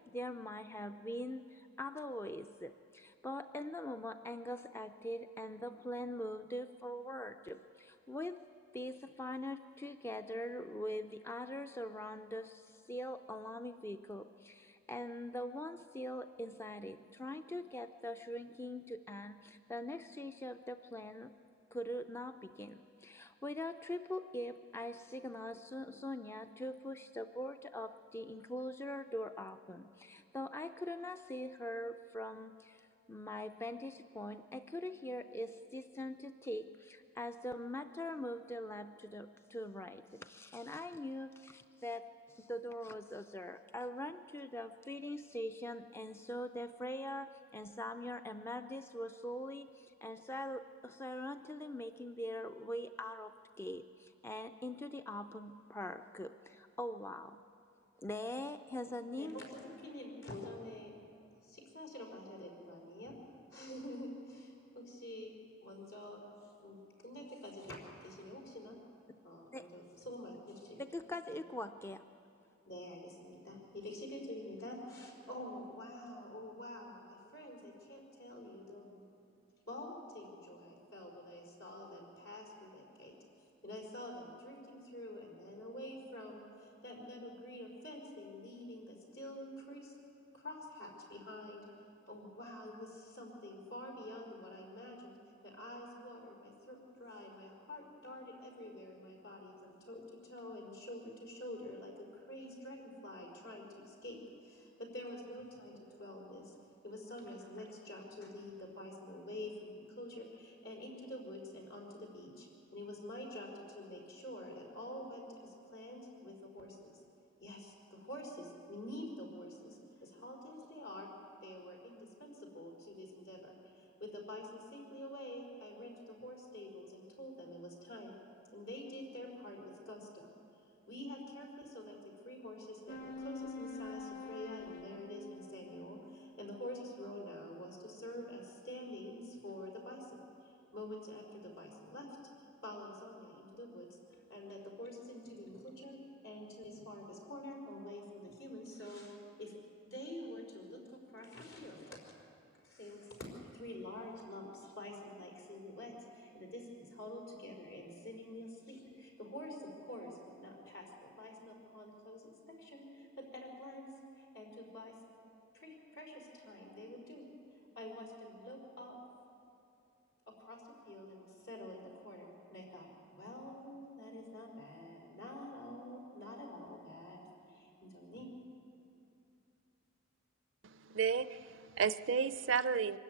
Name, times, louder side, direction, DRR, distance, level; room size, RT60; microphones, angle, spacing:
voice 1, 0.1-8.4 8.7-21.3 21.7-53.3 53.6-57.4 58.0-59.4 69.5-69.7 70.8-72.1, left 1 dB, 15° left, 8 dB, 0.4 m, -43 dB
voice 2, 59.1-60.9 61.4-63.2 63.5-65.3 65.6-68.8 69.2-70.8 71.3-71.4 72.6-79.1 79.7-83.2 83.6-89.9 90.3-91.7 92.1-95.1 95.4-106.6 106.8-116.9 117.4-121.1 121.4-128.1 128.5-130.3 130.9-142.2 142.6-149.6 149.8-165.0 165.5-169.0 170.3-177.2 177.5-178.3, left 1 dB, 80° left, -1 dB, 4.9 m, -48 dB
sound 1, 132.9-137.7, left 3 dB, 60° left, 2.3 m, -48 dB
voice 3, 180.6-183.0, right 6 dB, 70° right, 15 dB, 0.5 m, -33 dB
24.0 x 13.0 x 9.4 m, 2.7 s
head